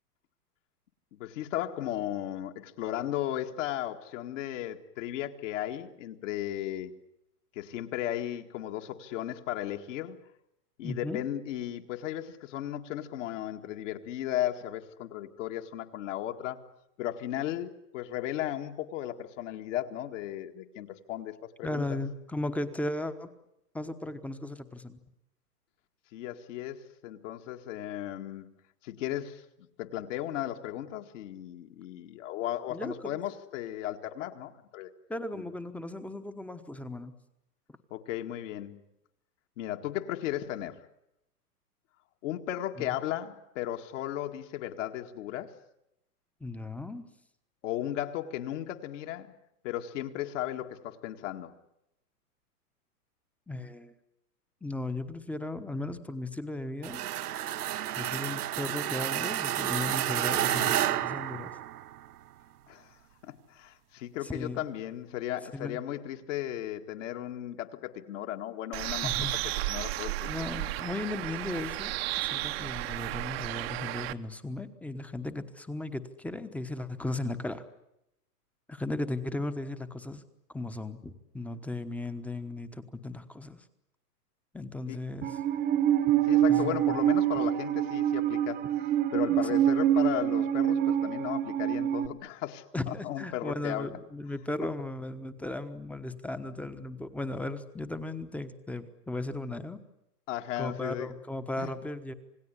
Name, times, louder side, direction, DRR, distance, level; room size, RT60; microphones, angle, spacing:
voice 1, 1.2-6.9 7.6-10.2 10.8-16.6 17.0-21.8 26.1-28.5 28.8-29.4 29.8-34.9 35.3-35.4 37.9-38.8 39.6-40.8 42.2-45.6 47.6-49.3 49.6-51.6 62.7-62.9 63.2-69.1 69.7-70.7 72.5-72.7 84.9-85.0 86.2-88.7 89.1-93.9 100.3-101.1 101.6-101.7, left 12 dB, 50° left, 4 dB, 2.1 m, -35 dB
voice 2, 10.8-11.2 21.6-23.3 23.7-25.0 32.7-33.2 35.1-37.1 42.8-42.9 46.4-47.1 53.5-53.9 54.6-57.0 57.9-61.5 64.2-64.7 65.5-65.8 69.0-69.3 70.3-77.6 78.7-80.2 80.5-83.6 84.5-85.4 86.5-87.0 89.4-89.5 92.7-99.8 100.6-102.1, left 2 dB, 5° left, 10 dB, 1.1 m, -36 dB
sound 1, 56.8-62.1, right 12 dB, 70° right, 1.1 m, -30 dB
Bird, 68.7-74.1, right 17 dB, 40° right, 1.1 m, -33 dB
Musical instrument, 85.2-92.1, right 10 dB, 20° right, 1.2 m, -26 dB
27.5 x 19.0 x 9.9 m, 0.83 s
hypercardioid pair, 140°, 47 cm